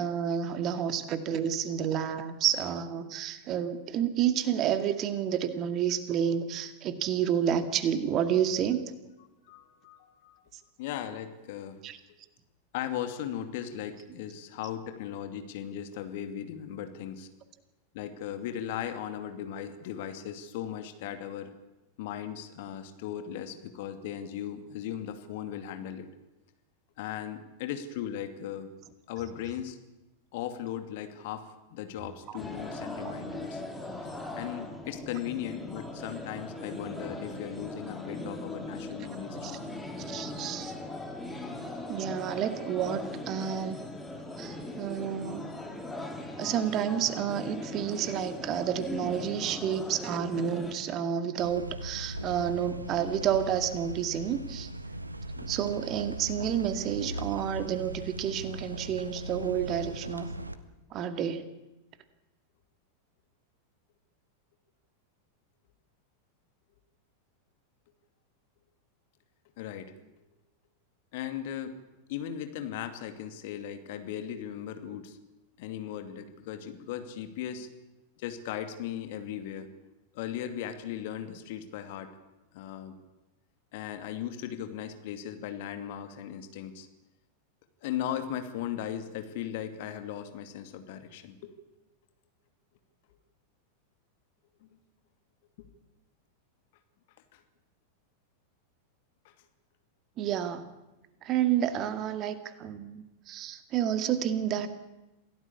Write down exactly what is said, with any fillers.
uh, in the hospitals, in the labs, uh, uh, in each and everything, the technology is playing a key role actually. What do you say? Yeah, like uh, I've also noticed like is how technology changes the way we remember things. Like uh, we rely on our device devices so much that our minds uh, store less because they assume assume the phone will handle it. And it is true, like uh, our brains offload like half the jobs to notes and reminders. And it's convenient, but sometimes I wonder if we are losing a bit of our natural memory skills. Yeah, like what? Um, um, Sometimes uh, it feels like uh, the technology shapes our moods uh, without uh, no, uh, without us noticing. So a single message or the notification can change the whole direction of our day. Right. And uh, even with the maps, I can say like I barely remember routes anymore, like, because because G P S just guides me everywhere. Earlier, we actually learned the streets by heart, um, and I used to recognize places by landmarks and instincts. And now, if my phone dies, I feel like I have lost my sense of direction. Yeah, and uh, like um, I also think that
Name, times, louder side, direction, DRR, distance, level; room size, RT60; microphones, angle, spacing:
voice 1, 0.0-8.8 11.8-12.0 39.3-39.6 40.0-40.8 41.9-43.9 44.4-45.6 46.4-54.7 55.4-60.3 60.9-61.5 100.2-100.7 101.2-104.7, right 9 dB, 35° right, 10 dB, 2.1 m, -30 dB
voice 2, 9.5-10.4 10.8-11.8 12.7-17.3 17.9-21.5 22.0-26.1 27.0-28.7 29.1-29.8 30.3-33.6 34.3-39.6 69.6-69.9 71.1-71.8 72.1-75.2 75.6-77.7 78.2-79.7 80.1-82.1 82.5-82.9 83.7-86.9 87.8-91.5 95.6-95.7 97.3-97.4 99.2-99.3, left 10 dB, 50° left, 8 dB, 2.5 m, -37 dB
sound 1, 32.4-50.7, left 2 dB, 5° left, 3.7 m, -39 dB
sound 2, 51.4-60.6, right 1 dB, 85° right, 1.4 m, -39 dB
27.0 x 17.5 x 8.5 m, 1.0 s
figure-of-eight pair, 90°, 0 cm